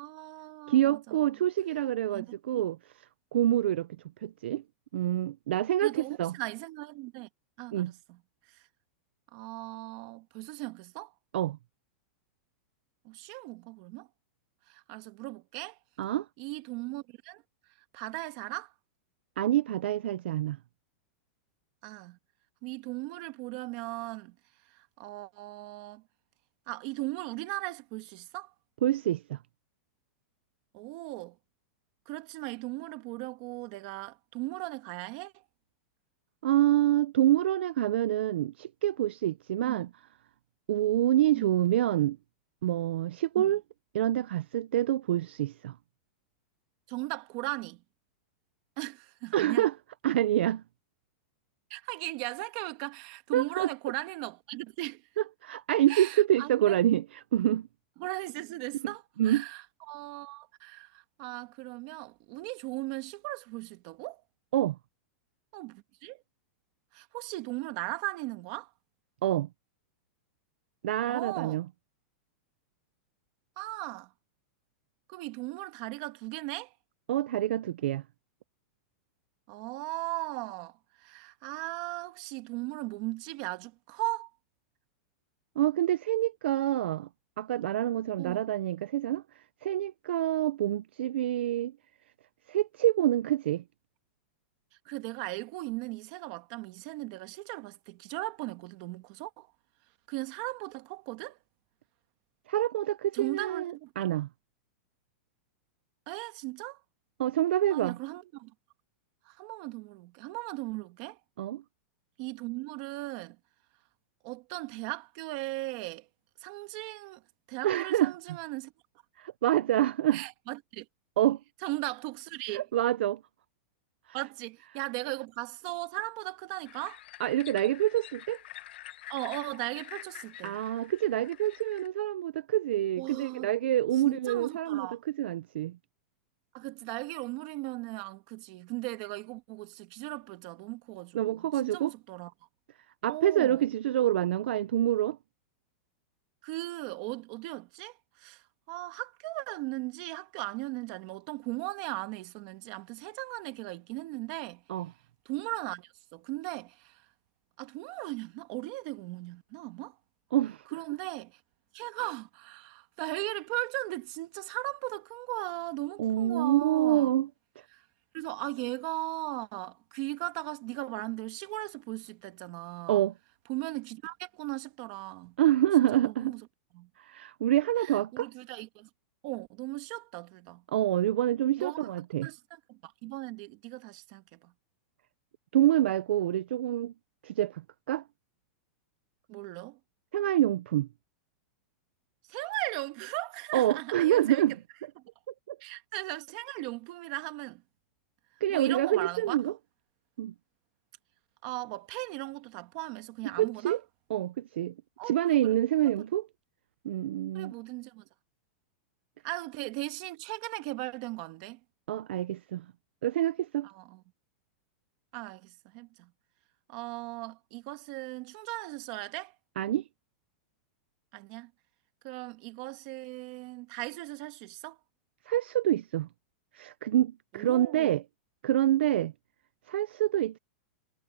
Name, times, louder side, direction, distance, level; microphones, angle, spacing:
voice 1, 0.0-1.3 2.1-2.3 2.5-2.6 5.8-7.3 7.6-8.2 8.5-8.7 9.3-11.1 13.0-14.1 14.7-15.8 16.4-17.4 17.9-18.7 21.8-22.2 22.6-24.4 24.7-26.0 26.7-28.5 30.7-31.4 32.1-35.4 39.7-39.9 41.3-41.6 43.4-43.5 46.9-47.8 48.8-49.7 51.7-55.0 55.9-56.8 58.0-64.2 65.5-66.2 66.9-68.7 71.1-71.6 73.6-74.1 75.1-76.7 79.5-84.3 88.2-88.4 94.9-99.5 100.1-101.4 103.1-104.1 106.1-106.8 107.7-108.5 109.3-111.2 112.2-113.4 114.2-116.1 116.4-117.2 117.5-118.7 120.1-120.9 121.6-122.7 124.1-127.0 129.1-130.6 133.0-133.5 133.9-135.0 136.5-142.3 143.1-143.7 146.4-154.6 155.3-157.1 157.6-160.0 160.7-161.4 161.7-167.1 167.7-167.9 168.1-173.0 173.5-175.4 175.8-176.4 176.7-176.9 177.8-178.9 179.2-180.6 181.6-181.9 182.2-184.5 189.3-189.8 192.3-194.6 195.0-195.1 195.6-197.6 198.5-199.4 201.4-203.8 205.0-205.6 206.0-206.1 207.3-208.1 209.2-211.6 213.6-214.0 215.1-216.1 216.7-219.3 221.1-221.5 222.0-224.8 227.3-227.9, right 21 dB, 35° right, 1.7 m, -38 dB
voice 2, 0.7-2.8 3.3-3.9 4.2-4.6 4.9-6.3 7.7-7.9 11.3-11.6 16.0-16.3 19.4-20.6 28.8-29.4 36.4-39.9 40.7-42.2 42.6-43.6 43.9-45.7 49.3-49.7 50.0-50.6 53.3-53.7 55.4-57.7 59.2-59.4 64.5-64.8 69.2-69.5 70.8-71.6 77.1-78.0 85.6-87.1 87.4-89.2 89.6-91.7 92.5-93.6 102.5-104.3 107.2-108.0 111.4-111.6 117.6-118.1 119.2-120.2 121.2-121.4 122.5-123.2 127.2-128.4 130.4-134.9 135.2-135.8 141.1-141.9 143.0-145.2 154.7-154.9 160.3-160.6 166.0-167.3 172.9-173.1 175.4-176.3 177.0-178.3 180.7-182.3 185.5-186.9 187.2-188.0 190.1-190.9 193.5-194.6 195.5-195.6 198.4-199.5 200.2-200.3 203.4-203.8 204.1-204.7 205.1-206.3 206.8-207.5 211.9-212.7 213.0-213.7 219.6-219.8 225.3-226.1 226.5-228.0 228.4-229.1 229.7-230.4, right 13 dB, 65° right, 0.5 m, -27 dB
sound 1, 126.6-131.9, left 13 dB, 60° left, 1.2 m, -47 dB
supercardioid pair, 175°, 6 cm